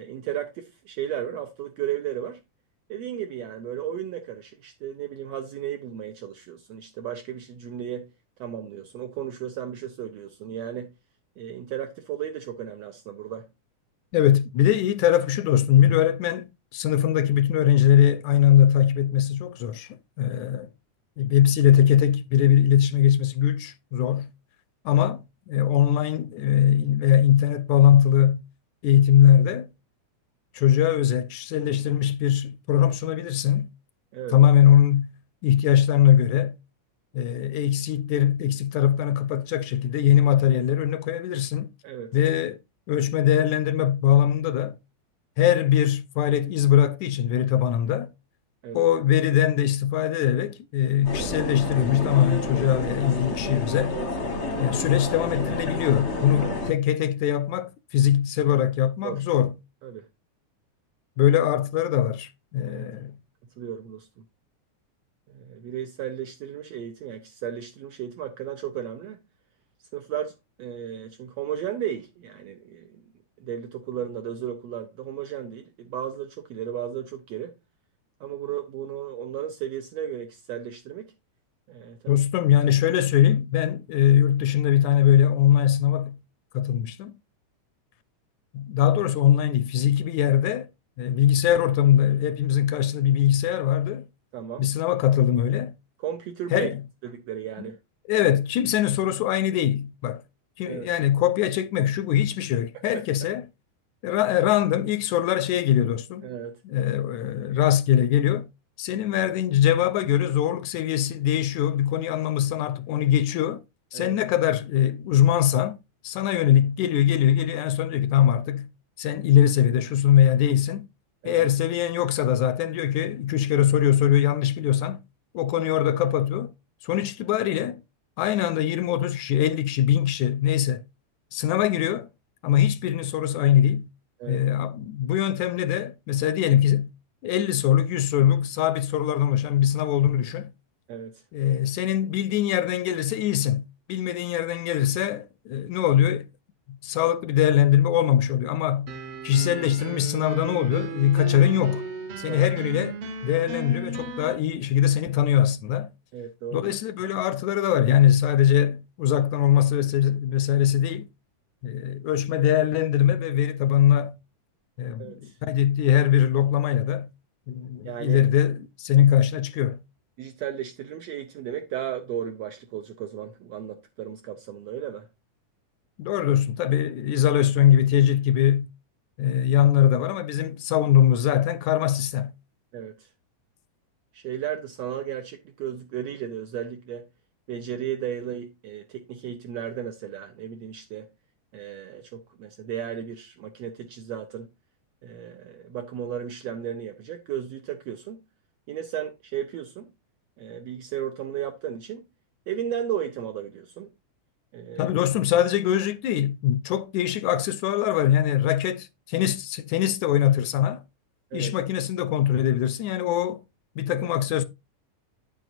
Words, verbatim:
interaktif şeyler var. Haftalık görevleri var. Dediğin gibi yani böyle oyunla karışık. İşte ne bileyim hazineyi bulmaya çalışıyorsun. İşte başka bir şey cümleyi tamamlıyorsun. O konuşuyor, sen bir şey söylüyorsun. Yani e, interaktif olayı da çok önemli aslında burada. Evet, bir de iyi tarafı şu dostum. Bir öğretmen sınıfındaki bütün öğrencileri aynı anda takip etmesi çok zor. Ee, hepsiyle teke tek birebir iletişime geçmesi güç, zor. Ama e, online e, veya internet bağlantılı eğitimlerde çocuğa özel, kişiselleştirilmiş bir program sunabilirsin. Evet. Tamamen onun ihtiyaçlarına göre e, eksikler, eksik taraflarını kapatacak şekilde yeni materyalleri önüne koyabilirsin. Evet. Ve ölçme değerlendirme bağlamında da her bir faaliyet iz bıraktığı için veri tabanında evet. o veriden de istifade ederek e, kişiselleştirilmiş tamamen çocuğa veya ilgili kişiye özel e, süreç devam ettirilebiliyor. Bunu tek tek de yapmak, fiziksel olarak yapmak evet. zor. Öyle. Böyle artıları da var. E, Katılıyorum dostum. E, bireyselleştirilmiş eğitim, yani kişiselleştirilmiş eğitim hakikaten çok önemli. Sınıflar e, çünkü homojen değil. Yani e, devlet okullarında da özel okullarda da homojen değil. Bazıları çok ileri, bazıları çok geri. Ama bunu, bunu onların seviyesine göre kişiselleştirmek. E, Dostum yani şöyle söyleyeyim. Ben e, yurt dışında bir tane böyle online sınava katılmıştım. Daha doğrusu online değil. Fiziki bir yerde e, bilgisayar ortamında hepimizin karşısında bir bilgisayar vardı. Tamam. Bir sınava katıldım öyle. Computer based dedikleri yani. Evet. Kimsenin sorusu aynı değil. Bak. Evet. Yani kopya çekmek şu bu hiçbir şey yok. Herkese random ilk sorular şeye geliyor dostum. Evet. E, rastgele geliyor. Senin verdiğin cevaba göre zorluk seviyesi değişiyor. Bir konuyu anlamışsan artık onu geçiyor. Sen evet. ne kadar e, uzmansan sana yönelik geliyor geliyor geliyor. En son diyor ki tamam artık sen ileri seviyede şusun veya değilsin. Eğer seviyen yoksa da zaten diyor ki iki üç kere soruyor soruyor yanlış biliyorsan o konuyu orada kapatıyor. Sonuç itibariyle aynı anda yirmi otuz kişi, elli kişi, bin kişi neyse sınava giriyor ama hiçbirinin sorusu aynı değil. Evet. Ee, bu yöntemle de mesela diyelim ki elli soruluk, yüz soruluk sabit sorulardan oluşan bir sınav olduğunu düşün. Evet. Ee, senin bildiğin yerden gelirse iyisin. Bilmediğin yerden gelirse e, ne oluyor? Sağlıklı bir değerlendirme olmamış oluyor. Ama kişiselleştirilmiş sınavda ne oluyor? E, kaçarın yok. Seni her yönüyle değerlendiriyor ve çok daha iyi şekilde seni tanıyor aslında. Evet, doğru. Dolayısıyla böyle artıları da var. Yani sadece uzaktan olması vesairesi değil. Ee, ölçme, değerlendirme ve veri tabanına e, evet. kaydettiği her bir loklamayla da yani, ileride senin karşına çıkıyor. Dijitalleştirilmiş eğitim demek daha doğru bir başlık olacak o zaman anlattıklarımız kapsamında, öyle mi? Doğru dostum. Tabii izolasyon gibi, tecrit gibi e, yanları da var ama bizim savunduğumuz zaten karma sistem. Evet. Şeyler de sanal gerçeklik gözlükleriyle de özellikle beceriye dayalı e, teknik eğitimlerde mesela ne bileyim işte e, çok mesela değerli bir makine teçhizatın e, bakım onarım işlemlerini yapacak. Gözlüğü takıyorsun. Yine sen şey yapıyorsun e, bilgisayar ortamında yaptığın için evinden de o eğitim alabiliyorsun. E, Tabii dostum sadece gözlük değil. Çok değişik aksesuarlar var. Yani raket, tenis tenis de oynatır sana. Evet. İş makinesini de kontrol edebilirsin. Yani o bir takım aksesuar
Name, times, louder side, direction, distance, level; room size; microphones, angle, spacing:
voice 1, 0.0-2.4 2.9-8.1 8.4-10.9 11.4-13.5 34.1-34.4 41.8-42.2 48.6-48.9 56.3-56.6 59.0-59.2 59.8-60.1 62.7-62.9 63.6-64.1 65.3-69.2 69.9-73.0 73.4-77.5 78.2-81.1 81.7-82.3 94.3-94.7 96.0-96.7 97.0-97.8 100.7-100.9 102.9-103.0 106.2-106.6 113.9-114.2 121.2-121.4 134.2-134.4 140.9-141.2 152.3-152.5 156.1-156.7 165.0-165.4 167.8-168.3 170.2-175.1 182.7-183.1 184.1-187.1 187.5-191.1 191.5-194.5 195.0-198.2 198.7-199.9 200.4-202.0 202.5-203.9 204.5-204.9 211.3-211.6 213.9-214.1, right 10 dB, 80° right, 1.5 m, -34 dB
voice 2, 14.1-20.7 21.2-24.3 24.9-28.4 28.8-29.7 30.5-33.7 34.3-35.2 35.4-36.6 37.1-41.7 42.1-42.6 42.9-44.8 45.4-48.1 48.7-54.0 54.6-59.5 61.2-63.2 82.1-86.2 86.5-87.1 88.5-90.7 91.0-94.1 94.6-95.7 96.5-96.7 98.1-100.2 100.6-103.4 104.0-106.3 106.7-108.5 108.8-113.6 113.9-115.8 116.0-118.7 119.0-120.9 121.3-125.0 125.3-126.5 126.8-127.8 128.2-130.8 131.3-132.1 132.4-133.9 134.3-136.9 137.2-140.5 141.3-146.3 146.8-148.9 149.2-151.9 152.2-153.0 153.2-155.9 156.5-161.1 161.6-164.2 164.8-167.1 167.5-169.8 176.0-178.7 179.2-182.3 204.8-210.8 211.3-213.4 213.8-214.4, left 11 dB, 80° left, 1.8 m, -21 dB
sound 1, 51.0-56.7, left 2 dB, 55° left, 0.7 m, -30 dB
sound 2, 148.9-154.4, right 4 dB, 65° right, 1.5 m, -35 dB
9.1 x 7.6 x 2.6 m
omnidirectional pair, 3.6 m